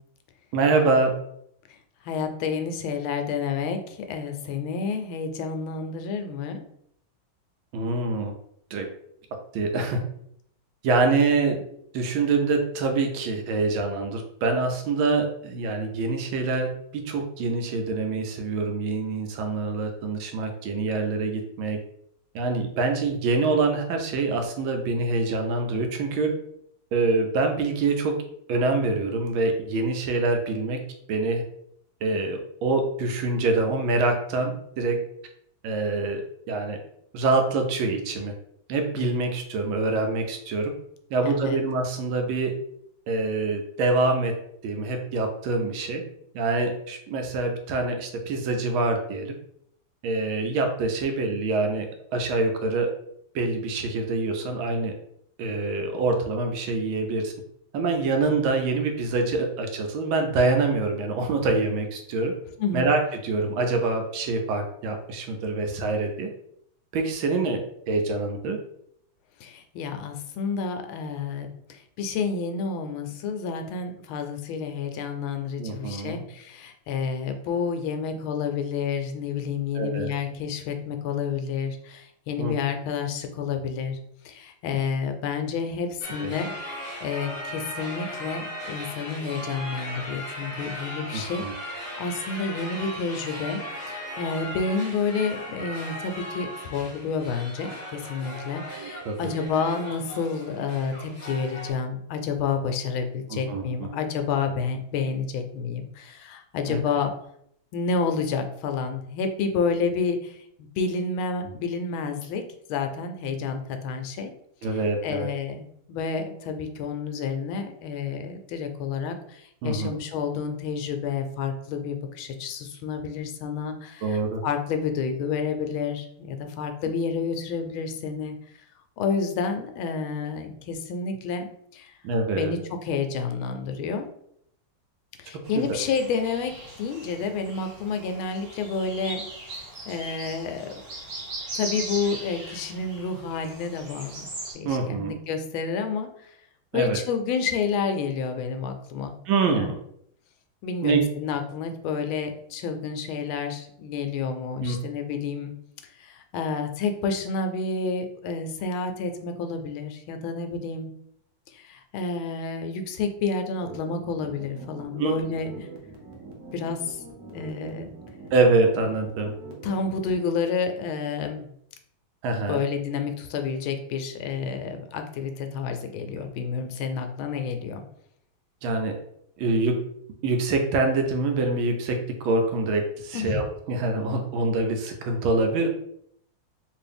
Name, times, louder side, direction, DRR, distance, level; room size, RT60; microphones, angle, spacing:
voice 1, 0.5-1.1 7.7-8.3 8.7-8.9 9.5-10.0 10.8-11.6 11.9-21.8 22.3-26.3 26.9-28.1 28.5-30.8 31.1-31.4 32.0-34.5 34.8-35.0 35.6-36.8 37.1-38.3 38.7-40.7 41.1-42.5 43.1-44.3 44.6-46.0 46.3-49.3 50.0-51.9 52.1-52.9 53.3-54.9 55.4-57.3 57.7-62.3 62.7-66.3 66.9-67.6 67.9-68.6 75.6-76.2 79.7-80.1 82.4-82.5 86.2-86.3 91.1-91.5 98.8-99.3 103.3-104.0 106.7-106.8 114.6-115.3 119.6-120.0 124.0-124.4 132.0-132.5 135.6-135.7 144.6-145.2 146.7-147.0 149.3-149.8 150.8-151.0 154.6-154.8 165.0-165.2 168.3-169.3 172.2-172.6 178.6-178.9 179.4-179.7 180.2-182.0 182.2-185.7, right 3 dB, 80° right, 4 dB, 1.4 m, -25 dB
voice 2, 2.0-6.6 39.0-39.1 41.2-41.6 62.6-62.9 69.4-84.0 84.2-107.1 107.7-112.4 112.7-114.3 114.7-128.4 129.0-131.9 132.3-134.1 135.2-139.3 139.9-140.7 141.6-144.3 144.5-146.3 146.7-149.1 149.5-149.7 150.6-155.5 156.0-160.9 161.5-165.7 166.5-167.0 167.3-167.9 169.6-171.4 172.5-177.8 183.1-183.4, left 5 dB, 80° left, 6 dB, 1.4 m, -29 dB
sound 1, 86.0-101.7, equal, 60° left, 0.4 m, -37 dB
sound 2, 135.4-144.5, right 2 dB, 40° right, 1.1 m, -39 dB
sound 3, 163.6-170.2, right 3 dB, 60° right, 1.1 m, -43 dB
3.6 x 2.6 x 3.4 m, 0.71 s
omnidirectional pair, 2.2 m